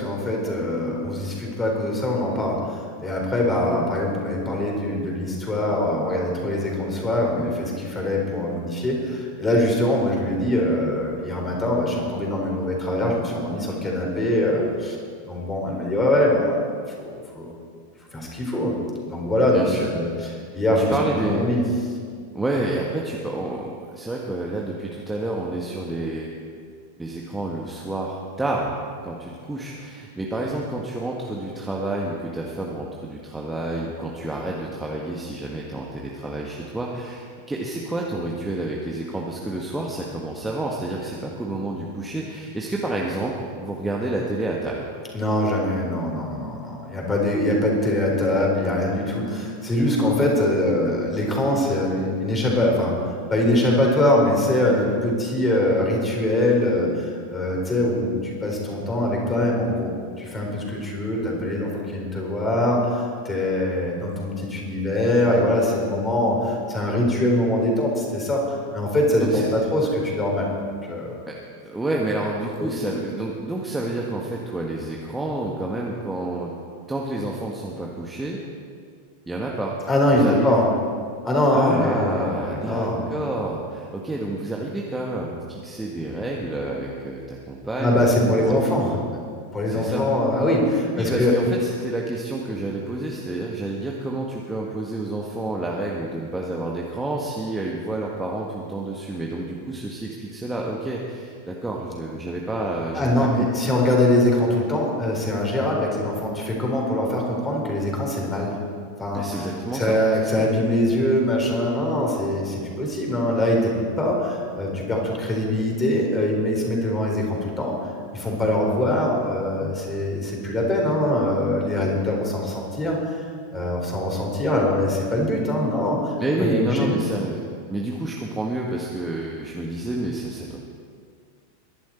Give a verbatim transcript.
En fait, heu, on se dispute pas à cause de ça, on en parle et après, bah, par exemple, on avait parlé du de l'histoire, on regardait trop les écrans le soir, on avait fait ce qu'il fallait pour modifier et là, justement, moi, je lui ai dit, heu, hier matin, bah, je suis retombé dans mes mauvais travers, je me suis endormi sur le canapé, heu, donc bon, elle m'a dit: «Ouais, ouais, bah, faut faut faut faire ce qu'il faut». Donc voilà, Bien donc sûr. heu, hier, je Tu me suis parlais bien endormi. des ouais et après tu pa on c'est vrai que là, depuis tout à l'heure, on est sur les les écrans le soir tard, quand tu te couches. Mais par exemple, quand tu rentres du travail ou que ta femme rentre du travail ou quand tu arrêtes de travailler si jamais tu es en télétravail chez toi, qué c'est quoi ton rituel avec les écrans? Parce que le soir, ça commence avant, c'est-à-dire que c'est pas qu'au moment du coucher. Est-ce que par exemple, vous regardez la télé à table? Non, jamais, non, non, non, non. Il y a pas des il y a pas de télé à table, il y a rien du tout. C'est juste qu'en fait, heu, l'écran, c'est, heu, une échappa enfin, pas une échappatoire, mais c'est, heu, notre petit, heu, rituel, heu heu, tu sais, où tu passes ton temps avec toi-même, en gros. Tu fais un peu ce que tu veux, tu as pas les enfants qui viennent te voir, tu es dans ton petit univers et voilà, c'est le moment c'est un rituel moment détente, c'était ça. Mais en fait, ça Donc dépend pas c'est trop ce que tu dors mal, donc heu ouais, mais alors du coup, ça veut donc donc ça veut dire qu'en fait, toi, les écrans, quand même, quand tant que les enfants ne sont pas couchés, il y en a pas? Ah non, il y Vous en a pas, arrivez hein. Ah non, non, Ah mais non. d'accord! OK, donc vous arrivez quand même à vous fixer des règles, heu, avec, heu, ta Ah compagne bah, c'est pour les ou enfants. Pour les c'est ça? enfants, ah oui, Oui, parce parce qu'en fait, que c'était la question que j'allais poser, c'est-à-dire que j'allais dire: «Comment tu peux imposer aux enfants la règle de ne pas avoir d'écran si, heu, ils voient leurs parents tout le temps dessus?» mais donc du coup, ceci explique cela. OK, d'accord, je j'avais pas, heu, Ah j'avais pas non, mais si on regardait les écrans tout le temps, heu, c'est ingérable avec les enfants. Tu fais comment pour leur faire comprendre que les écrans, c'est mal? Bah, Enfin, c'est exactement ça. ça que ça abîme les yeux, machin, non, non, c'est c'est plus possible, hein. Là, ils t'écoutent pas, heu, tu perds toute crédibilité, heu, ils met ils se mettent devant les écrans tout le temps, ils font pas leurs devoirs, heu, c'est c'est plus la peine, hein, heu, les résultats vont s'en ressentir, heu, s'en ressentir, alors et c'est pas le but, hein, non. Mais Moi, il oui, est non, non, mais obligé ça, heu, mais du coup, je comprends mieux parce que je me disais: «Mais ça ça doit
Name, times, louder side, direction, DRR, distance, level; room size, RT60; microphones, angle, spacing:
voice 1, 0.0-15.0 15.2-16.6 17.0-17.5 18.1-18.7 19.1-21.6 45.1-52.9 53.3-59.9 60.2-70.6 70.8-71.2 72.6-72.7 79.9-80.7 81.2-83.0 87.8-89.2 89.5-91.4 102.9-108.6 109.0-109.4 109.7-117.8 118.1-123.0 123.5-126.1 126.4-126.9, left 1 dB, 15° left, -1 dB, 4.1 m, -23 dB
voice 2, 19.5-19.9 20.3-21.4 22.3-26.3 27.0-28.7 29.0-44.8 69.2-69.5 71.3-71.4 71.6-76.5 76.9-78.4 79.3-79.7 80.1-80.5 81.5-88.6 89.7-90.1 90.9-103.5 109.1-110.2 126.2-130.6, right 2 dB, 5° right, -3 dB, 1.7 m, -29 dB
23.0 x 11.5 x 4.6 m, 2.1 s
figure-of-eight pair, 90°, 0 cm